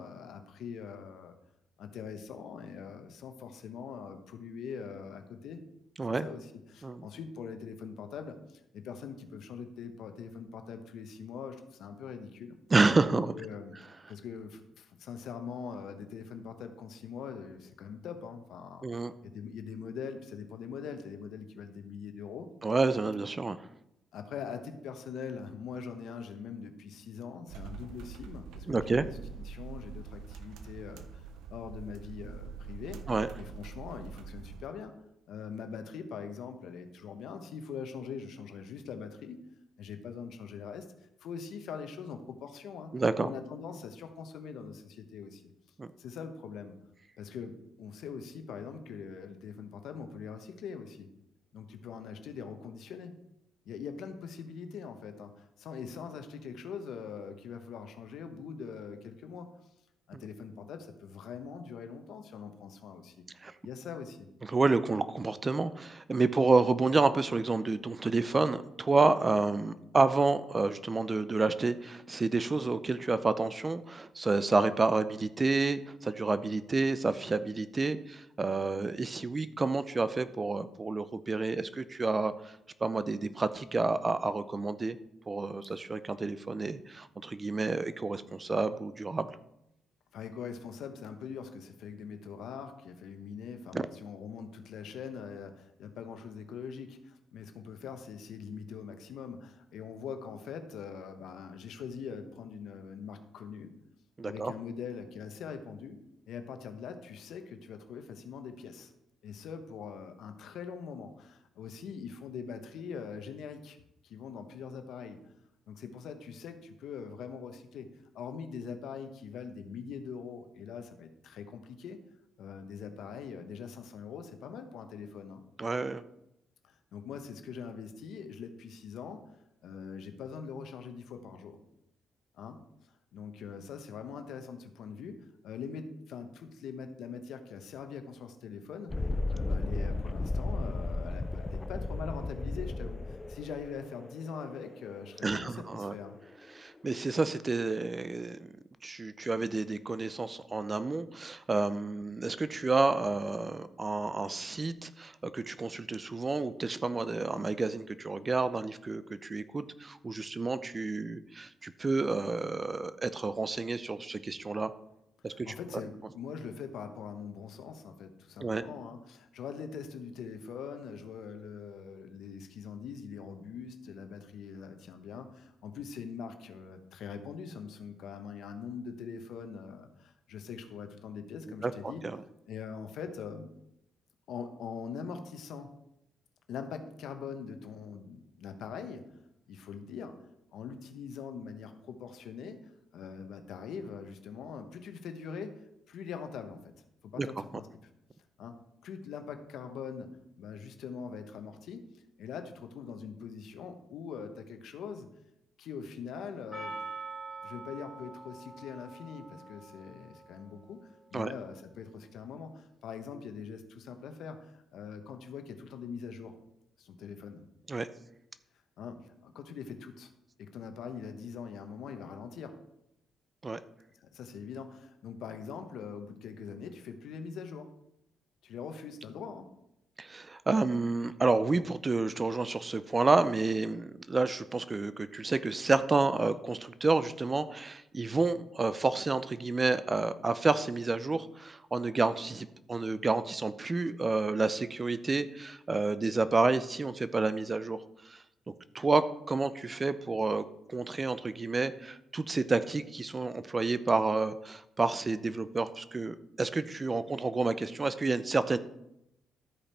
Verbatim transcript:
un prix, heu, intéressant et heu, sans forcément, heu, polluer, heu, à côté. C'est Ouais. ça aussi. Mmh. Ensuite, pour les téléphones portables, les personnes qui peuvent changer de télépo téléphone portable tous les six mois, je trouve ça un peu ridicule. Parce que, Ouais. hem, parce que f f sincèrement, heu, des téléphones portables qui ont six mois, heu, c'est quand même top, hein. Enfin, Mmh. il y a des il y a des modèles, puis ça dépend des modèles. Tu as des modèles qui valent des milliers d'euros. Ouais, ça va, bien sûr, ouais. Après, à titre personnel, moi j'en ai un, j'ai le même depuis six ans. C'est un double SIM parce que j'ai une OK. association, j'ai d'autres activités, heu, hors de ma vie, heu, privée Ouais. et franchement, il fonctionne super bien. Heu, ma batterie, par exemple, elle est toujours bien. S'il faut la changer, je changerai juste la batterie. J'ai pas besoin de changer le reste. Faut aussi faire les choses en proportion, hein. On D'accord. a tendance à surconsommer dans nos sociétés aussi. Mmh. C'est ça le problème. Parce qu'on sait aussi, par exemple, que, heu, les téléphones portables, on peut les recycler aussi. Donc tu peux en acheter des reconditionnés. Il y a il y a plein de possibilités, en fait, hein, sans et sans acheter quelque chose, heu, qu'il va falloir changer au bout de quelques mois. Un Mmh. téléphone portable, ça peut vraiment durer longtemps si on en prend soin aussi. Il y a ça aussi. Donc ouais, le com le comportement. Mais pour, heu, rebondir un peu sur l'exemple de ton téléphone, toi, hem, avant, heu, justement de de l'acheter, c'est des choses auxquelles tu as fait attention? Sa sa réparabilité, sa durabilité, sa fiabilité? Heu et si oui, comment tu as fait pour, heu, pour le repérer? Est-ce que tu as, je sais pas moi, des des pratiques à à à recommander pour, heu, s'assurer qu'un téléphone est, entre guillemets, «éco-responsable» ou durable? Enfin, éco-responsable, c'est un peu dur parce que c'est fait avec des métaux rares, qu'il a fallu miner. Enfin bon, si on remonte toute la chaîne, heu, il y a pas grand-chose d'écologique. Mais ce qu'on peut faire, c'est essayer de limiter au maximum et on voit qu'en fait, heu, ben, j'ai choisi, heu, de prendre une, heu, une marque connue, avec D'accord. un modèle qui est assez répandu et à partir de là, tu sais que tu vas trouver facilement des pièces et ce pour, heu, un très long moment. Aussi, ils font des batteries, heu, génériques qui vont dans plusieurs appareils. Donc c'est pour ça, tu sais que tu peux, heu, vraiment recycler. Hormis des appareils qui valent des milliers d'euros et là, ça va être très compliqué, heu, des appareils, heu, déjà cinq cents euros, c'est pas mal pour un téléphone, hein. Ouais, ouais, ouais. Donc moi, c'est ce que j'ai investi, je l'ai depuis six ans, heu, j'ai pas besoin de le recharger dix fois par jour, hein. Donc heu, ça, c'est vraiment intéressant de ce point de vue. Heu, les mét enfin, toutes les mat la matière qui a servi à construire ce téléphone, heu, bah, elle est, pour l'instant, heu, elle a pas elle est pas trop mal rentabilisée, je t'avoue. Si j'arrivais à faire dix ans avec, heu, je serais vraiment Ouais. satisfait, hein. Mais c'est ça, c'était tu tu avais des des connaissances en amont. Hem, est-ce que tu as, heu, un un site, heu, que tu consultes souvent ou peut-être, je sais pas moi, des un magazine que tu regardes, un livre que que tu écoutes, où justement tu tu peux, heu, être renseigné sur ces questions-là? Est-ce que En tu fait, ouais, c'est ouais. moi, je le fais par rapport à mon bon sens, en fait, tout Ouais, simplement, hein. Je regarde les tests du téléphone, je vois le les ce qu'ils en disent, il est robuste, la batterie, elle tient bien. En plus, c'est une marque, heu, très répandue, Samsung, quand même, hein. Il y a un nombre de téléphones, heu, je sais que je trouverai tout le temps des pièces, comme je t'ai d'accord, dit OK, ouais. et heu, en fait, heu, en en amortissant l'impact carbone de ton appareil, il faut le dire, en l'utilisant de manière proportionnée, heu, bah, tu arrives justement plus tu le fais durer, plus il est rentable en fait. Il faut partir de ce D'accord, ouais. principe, hein. Plus l'impact carbone, bah, justement va être amorti et là tu te retrouves dans une position où, heu, tu as quelque chose qui au final, heu, je vais pas dire peut être recyclé à l'infini parce que c'est c'est quand même beaucoup, mais Ouais, heu, ça peut être recyclé à un moment. Par exemple, il y a des gestes tout simples à faire, heu, quand tu vois qu'il y a tout le temps des mises à jour sur ton téléphone, ouais, hein, quand tu les fais toutes et que ton appareil il a dix ans, il y a un moment, il va ralentir. ouais. Ça ça, c'est évident. Donc par exemple, heu, au bout de quelques années, tu fais plus les mises à jour. Tu les refuses, tu as le droit, hein. Hem, alors oui, pour te je te rejoins sur ce point-là, mais mmh, là, je pense que que tu le sais, que certains, heu, constructeurs, justement, ils vont, heu, forcer, entre guillemets, heu, à faire ces mises à jour en ne garantissi en ne garantissant plus, heu, la sécurité, heu, des appareils si on ne fait pas la mise à jour. Donc toi, comment tu fais pour, heu, «contrer» entre guillemets toutes ces tactiques qui sont employées par, heu, par ces développeurs? Puisque est-ce que tu rencontres en gros ma question, est-ce qu'il y a une certaine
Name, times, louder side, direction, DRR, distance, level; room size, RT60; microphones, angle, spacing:
voice 1, 0.0-1.4 1.8-5.6 6.2-12.6 13.3-13.8 14.1-22.5 24.1-29.1 29.4-31.2 31.5-33.0 33.4-34.9 35.3-39.5 39.8-40.9 41.2-42.9 43.2-45.4 46.0-46.8 47.2-51.1 51.5-53.2 53.6-59.5 60.1-63.2 63.6-64.3 85.6-85.7 90.1-103.7 104.2-106.0 106.3-108.9 109.2-113.8 114.0-115.2 115.7-117.9 118.1-122.0 122.4-125.4 126.6-129.2 129.6-131.6 132.3-132.6 133.1-139.0 139.3-146.2 165.3-182.0 182.5-183.5 184.3-185.7 186.5-189.1 189.5-190.1 190.5-192.6 192.9-195.5 195.9-196.6 197.0-197.7 198.4-198.5 198.8-201.8 202.2-205.1 205.6-206.7 207.4-210.8 211.1-216.3 216.8-217.4 218.8-220.1 220.4-222.6 224.0-227.7 228.4-229.5, left 6 dB, 80° left, 7 dB, 1.0 m, -43 dB
voice 2, 12.7-13.3 18.8-19.1 22.6-23.6 28.7-29.1 33.1-33.3 42.9-43.3 45.8-45.9 60.1-60.2 63.4-63.5 64.4-82.5 82.8-85.0 85.3-89.3 93.7-93.8 104.2-104.5 125.6-126.0 145.2-146.0 146.5-148.5 148.8-164.7 165.2-165.5 168.4-168.6 181.6-181.7 182.0-182.2 197.2-197.3 211.1-211.3 217.7-217.9 223.4-223.6 230.0-247.8 248.1-248.2 248.5-258.6, right 3 dB, 30° right, 14 dB, 0.5 m, -29 dB
ships cabin, 27.5-34.6, right 5 dB, 90° right, 0.6 m, -44 dB
Thunderstorm, 138.9-146.3, left 2 dB, 20° left, 0.3 m, -35 dB
Percussion, 206.5-210.8, right 3 dB, 15° right, 3.2 m, -45 dB
13.0 x 5.1 x 4.4 m, 0.82 s
cardioid pair, 90°, 0 cm